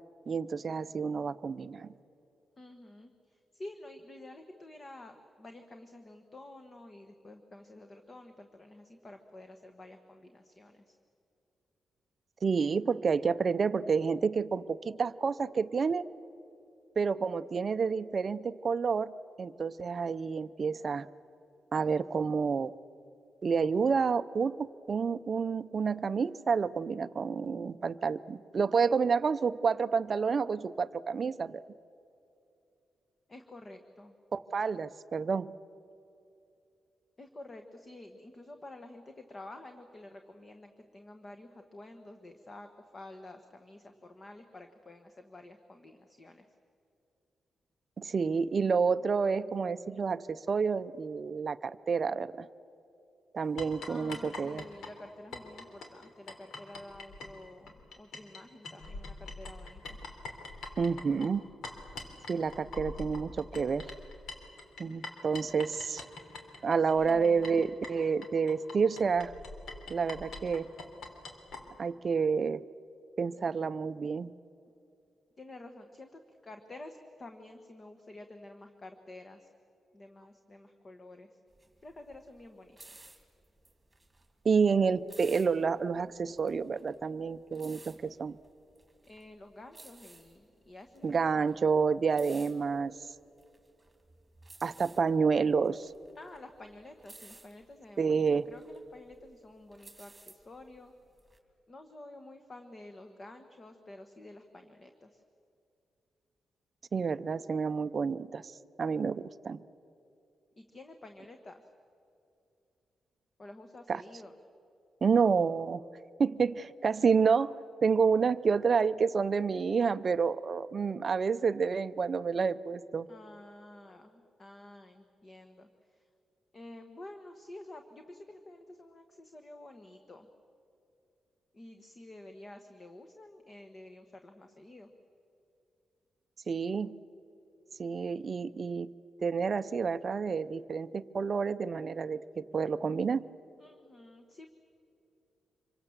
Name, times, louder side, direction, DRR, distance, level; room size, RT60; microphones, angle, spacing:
voice 1, 0.3-1.9 12.4-16.1 17.0-19.1 19.4-21.1 21.7-22.7 23.4-31.6 34.3-35.5 48.0-52.5 53.3-54.6 60.8-61.4 62.3-63.9 64.8-66.1 66.6-69.3 69.9-70.7 71.8-72.6 73.2-74.3 84.4-88.4 91.0-92.9 94.6-95.9 98.0-98.4 106.9-108.5 108.8-109.6 113.9-114.0 115.0-115.8 116.2-117.6 117.8-123.1 136.5-137.0 137.8-138.9 139.2-143.2, right 5 dB, 35° right, 13 dB, 0.5 m, -29 dB
voice 2, 2.6-11.0 33.3-34.1 37.2-46.4 53.9-60.0 66.8-67.7 75.4-79.5 79.9-81.4 81.8-83.1 89.1-91.4 96.2-100.9 101.7-105.2 110.6-111.7 113.4-114.3 123.1-126.1 126.5-130.3 131.5-134.9 143.6-144.5, left 2 dB, 25° left, 6 dB, 1.3 m, -50 dB
sound 1, 53.6-58.4 58.6-71.6, left 3 dB, 90° left, 3.4 m, -44 dB
sound 2, 81.5-101.4, right 2 dB, 10° right, 2.4 m, -56 dB
26.0 x 24.0 x 7.3 m, 2.7 s
wide cardioid pair, 160°, 0 cm